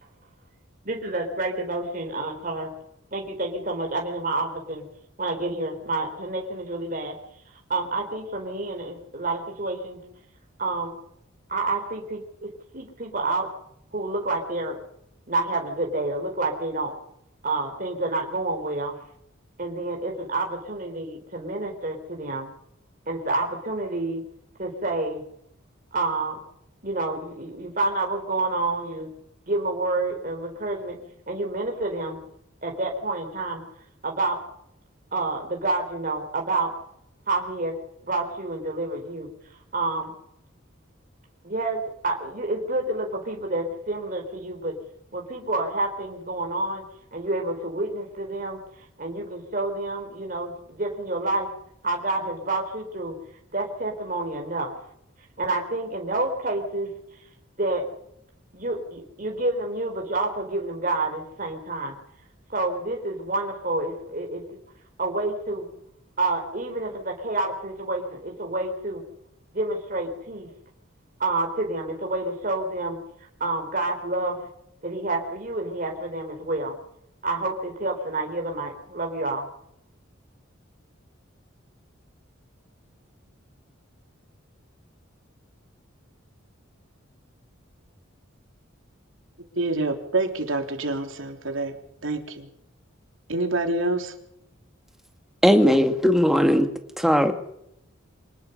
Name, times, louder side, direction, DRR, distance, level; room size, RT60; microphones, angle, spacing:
voice 1, 0.9-2.7 3.1-4.9 5.2-7.2 7.7-10.0 10.6-11.0 11.5-12.5 12.7-13.5 13.9-14.8 15.3-16.9 17.4-19.0 19.6-22.5 23.1-24.2 24.6-25.2 25.9-26.4 26.8-29.1 29.5-31.0 31.3-32.2 32.6-33.6 34.0-34.4 35.1-36.7 37.3-37.7 38.0-39.3 39.7-40.1 41.4-44.7 45.1-46.8 47.1-48.6 49.0-51.5 51.8-53.2 53.5-54.7 55.4-56.9 57.6-57.8 58.5-61.9 62.5-64.4 65.0-65.7 66.2-69.0 69.5-70.5 71.2-73.0 73.4-74.4 74.8-76.7 77.2-79.5, right 2 dB, 40° right, 2 dB, 3.6 m, -28 dB
voice 2, 89.5-91.8 92.0-92.5 93.3-94.1, right 2 dB, 75° right, 5 dB, 3.3 m, -27 dB
voice 3, 95.4-96.7 97.0-97.3, equal, ahead, 6 dB, 2.1 m, -18 dB
25.5 x 19.5 x 5.5 m, 0.76 s
head